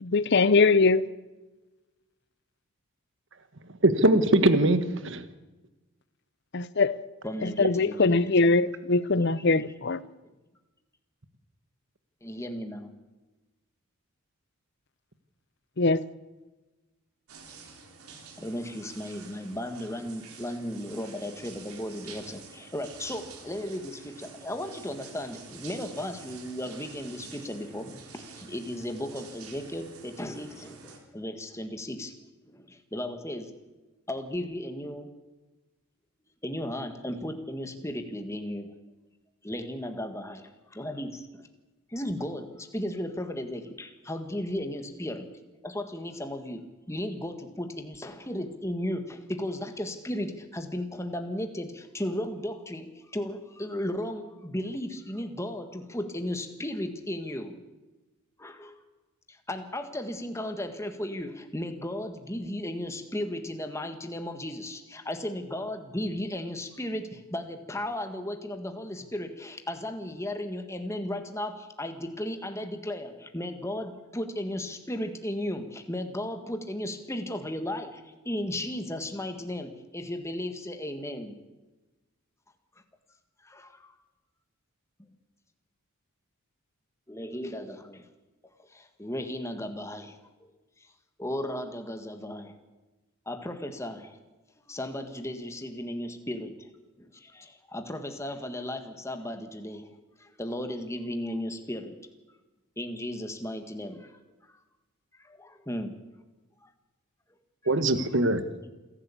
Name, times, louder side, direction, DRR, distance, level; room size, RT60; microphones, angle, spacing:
voice 1, 0.0-1.0 6.5-7.0 7.4-10.0 15.8-16.1, left 3 dB, 50° left, 18 dB, 0.7 m, -22 dB
voice 2, 3.8-5.2 107.7-108.4, right 1 dB, 55° right, 11 dB, 1.4 m, -22 dB
voice 3, 7.2-8.7 12.2-12.9 18.4-32.1 32.5-33.6 34.1-35.1 36.4-38.7 39.4-41.5 41.9-45.3 45.6-57.6 58.4-58.8 59.3-81.3 83.4-83.9 87.1-88.1 88.6-90.5 91.2-92.5 93.2-94.2 94.7-96.7 97.0-102.0 102.8-104.1 104.5-104.6 105.1-106.0 106.6-106.7, left 1 dB, 15° left, 7 dB, 1.6 m, -35 dB
sound 1, 17.3-31.0, right 5 dB, 90° right, 3.9 m, -48 dB
27.5 x 11.5 x 8.4 m, 1.1 s
head